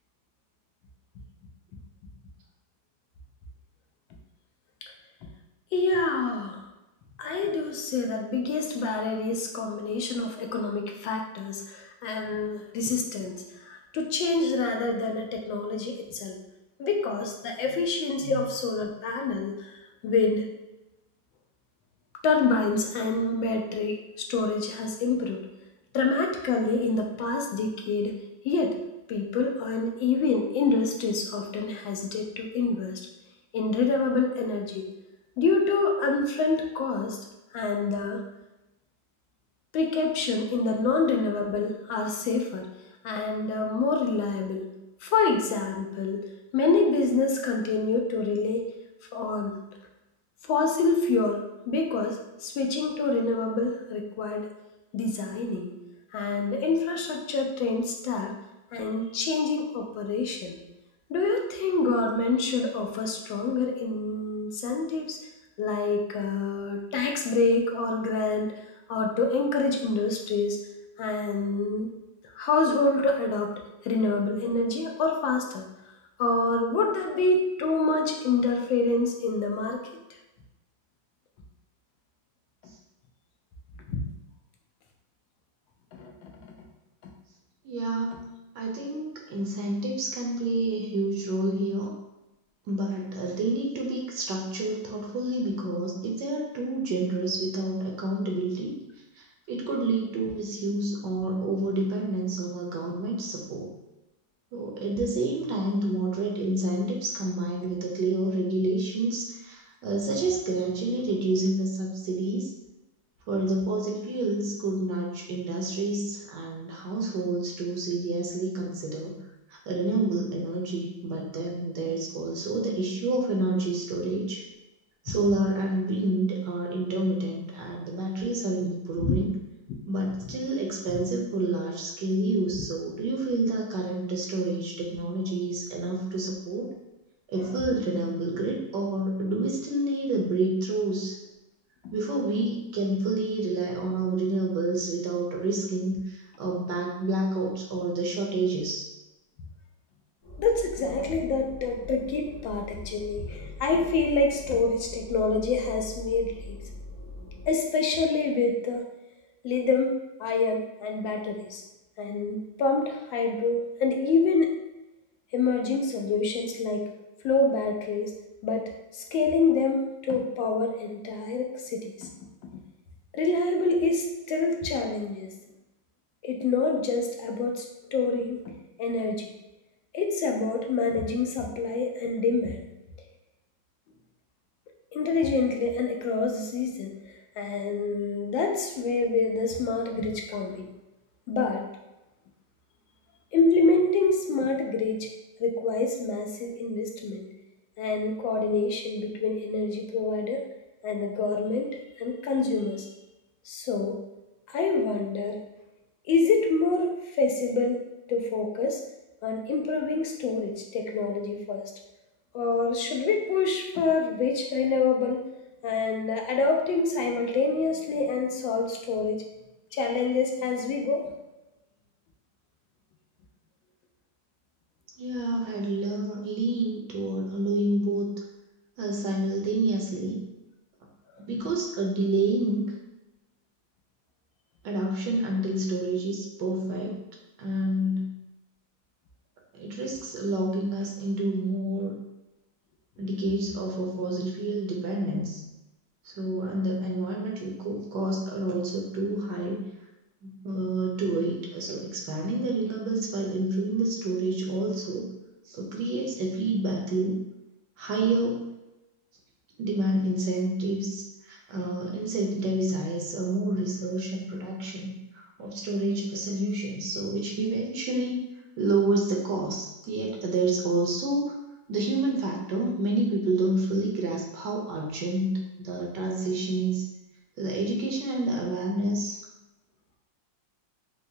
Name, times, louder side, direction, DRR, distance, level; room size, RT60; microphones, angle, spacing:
voice 1, 5.7-6.6 7.2-16.4 16.8-19.7 20.0-20.5 22.2-25.4 25.9-28.1 28.4-28.8 29.1-32.9 33.5-34.9 35.4-37.2 37.5-38.2 39.7-42.7 43.0-44.7 45.0-46.2 46.5-48.6 49.1-49.6 50.4-54.5 54.9-55.8 56.1-58.3 58.7-60.6 61.1-65.2 65.6-68.5 68.9-70.6 71.0-71.9 72.3-73.5 73.8-75.6 76.2-79.8 83.9-84.0 85.9-86.5 125.1-125.2 129.0-129.2 130.3-130.4 141.8-141.9 150.4-156.6 157.5-158.8 159.4-159.9 160.2-161.6 162.0-164.6 165.3-166.9 167.2-168.1 168.4-172.1 173.1-175.3 176.2-177.7 177.9-178.5 178.8-179.3 179.9-182.6 184.9-187.0 187.4-190.7 191.3-191.6 193.3-195.1 195.4-197.3 197.8-200.4 200.8-202.9 203.4-204.0 204.5-205.4 206.1-207.8 208.1-208.8 209.2-211.6 212.3-215.2 215.6-219.2 219.7-221.1, left 4 dB, 90° left, 2 dB, 1.3 m, -27 dB
voice 2, 87.6-88.2 88.5-91.9 92.7-98.8 99.2-103.7 104.5-112.5 113.3-119.1 119.7-124.4 125.0-129.3 129.9-136.7 137.3-141.2 141.9-148.8 225.0-228.1 228.8-230.2 231.2-232.6 234.6-237.0 237.4-238.1 239.5-241.9 243.0-245.4 246.0-249.6 250.2-255.1 255.5-257.2 257.8-258.4 259.6-268.2 268.6-271.3 271.7-276.8 277.4-279.2, right 2 dB, 70° right, 0 dB, 1.2 m, -29 dB
sound 1, 150.2-157.5, left 3 dB, 55° left, 1.1 m, -42 dB
4.6 x 2.1 x 2.7 m, 0.98 s
omnidirectional pair, 2.0 m